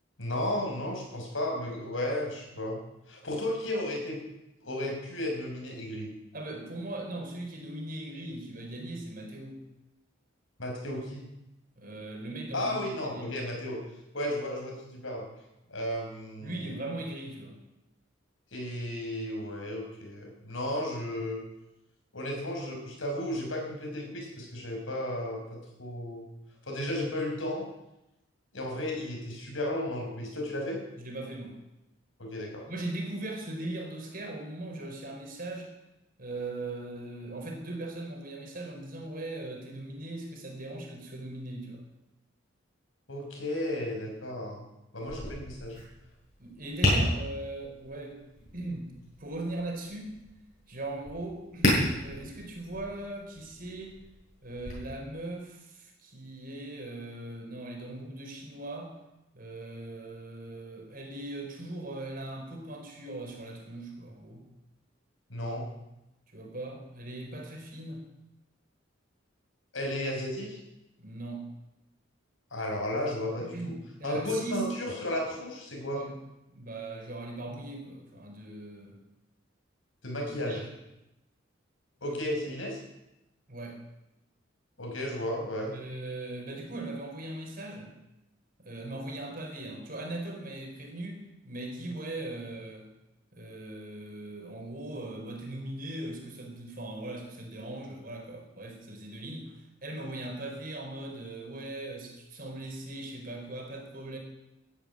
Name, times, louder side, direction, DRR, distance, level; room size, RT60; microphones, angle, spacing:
voice 1, 0.2-2.8 3.1-4.2 4.6-6.1 10.6-11.2 12.5-13.8 14.1-15.2 15.7-16.7 18.5-21.4 22.1-26.3 26.7-27.6 28.5-30.8 32.2-32.6 43.1-44.6 44.9-45.8 65.3-65.7 69.7-70.6 72.5-73.7 74.0-76.0 80.0-80.6 82.0-82.8 84.8-85.7, left 1 dB, 85° left, 1 dB, 5.6 m, -34 dB
voice 2, 6.3-9.6 11.8-13.4 16.4-17.6 31.0-31.6 32.7-35.7 36.2-41.9 46.4-48.9 49.2-50.2 50.7-54.0 54.4-58.9 59.3-64.4 66.3-68.0 71.0-71.5 73.4-74.7 75.9-76.2 76.5-79.0 80.3-80.7 83.5-83.8 85.7-87.9 88.6-92.9 93.3-99.6 99.8-104.2, right 2 dB, 45° right, 1 dB, 4.6 m, -39 dB
Tap, 45.0-54.7, left 1 dB, 40° left, 7.7 m, -33 dB
14.0 x 10.0 x 10.0 m, 0.91 s
head